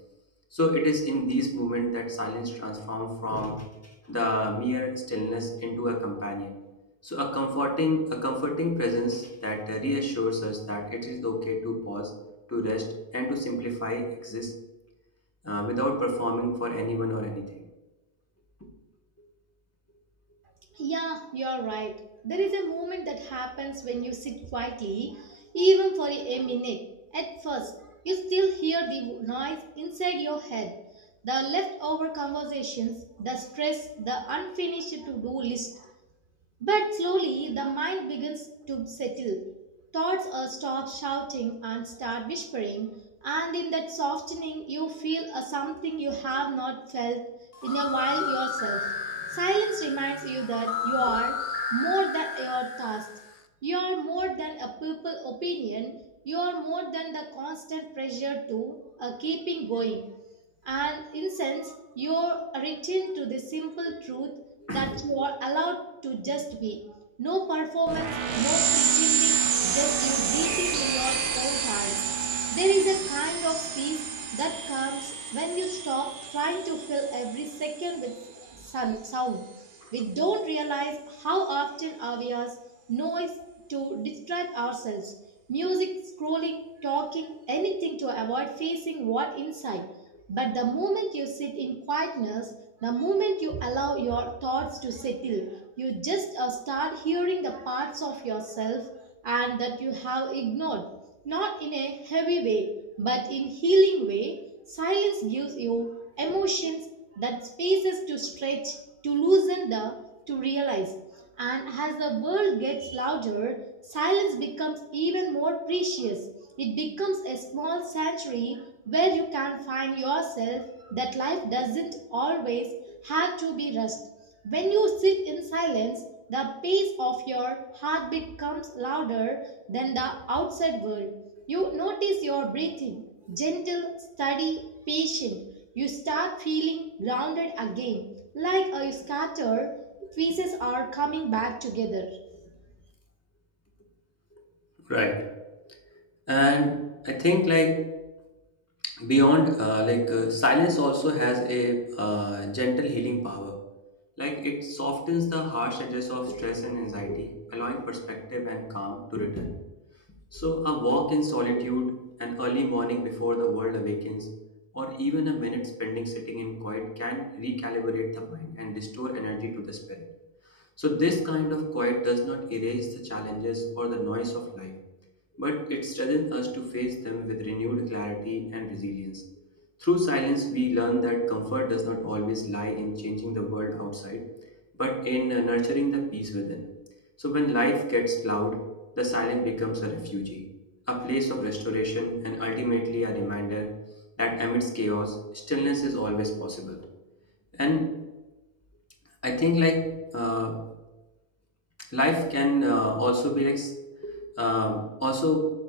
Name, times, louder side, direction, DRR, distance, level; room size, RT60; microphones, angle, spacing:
voice 1, 0.5-3.6 4.1-6.6 7.0-12.1 12.5-12.9 13.1-14.5 15.4-17.5 26.5-26.6 64.6-65.0 79.8-79.9 144.9-145.2 146.3-146.8 147.0-147.8 148.8-153.6 154.2-159.5 160.3-164.3 164.7-170.0 170.8-174.8 175.3-179.2 179.8-184.2 184.8-186.6 187.2-188.6 189.0-190.4 190.9-193.7 194.2-195.2 195.5-196.9 197.5-197.9 199.2-199.9 200.1-200.6 201.9-203.7 204.0-205.4, left 1 dB, 15° left, 1 dB, 1.1 m, -27 dB
voice 2, 20.8-21.9 22.2-26.8 27.1-27.7 28.0-30.7 31.2-32.9 33.2-35.7 36.6-39.4 39.9-42.9 43.2-47.2 47.6-48.9 49.3-53.1 53.6-55.9 56.3-60.0 60.7-64.3 64.7-66.8 67.2-72.0 72.5-74.0 74.3-78.1 78.6-79.4 79.9-82.5 82.9-83.3 83.7-85.1 85.5-85.9 86.2-89.9 90.3-92.5 92.8-98.9 99.2-100.9 101.2-102.7 103.0-104.3 104.7-105.9 106.2-106.8 107.1-108.8 109.0-109.9 110.3-110.9 111.4-113.6 113.8-116.2 116.6-122.7 123.0-124.0 124.4-126.0 126.3-129.4 129.7-131.1 131.5-133.0 133.3-135.4 135.8-138.0 138.3-139.7 140.2-142.1, right 3 dB, 55° right, 4 dB, 0.7 m, -29 dB
sound 1, 47.5-53.3, left 6 dB, 45° left, 0.5 m, -32 dB
sound 2, 67.9-78.0, right 8 dB, 90° right, 1.0 m, -28 dB
8.0 x 6.3 x 2.3 m, 1.0 s
omnidirectional pair, 1.1 m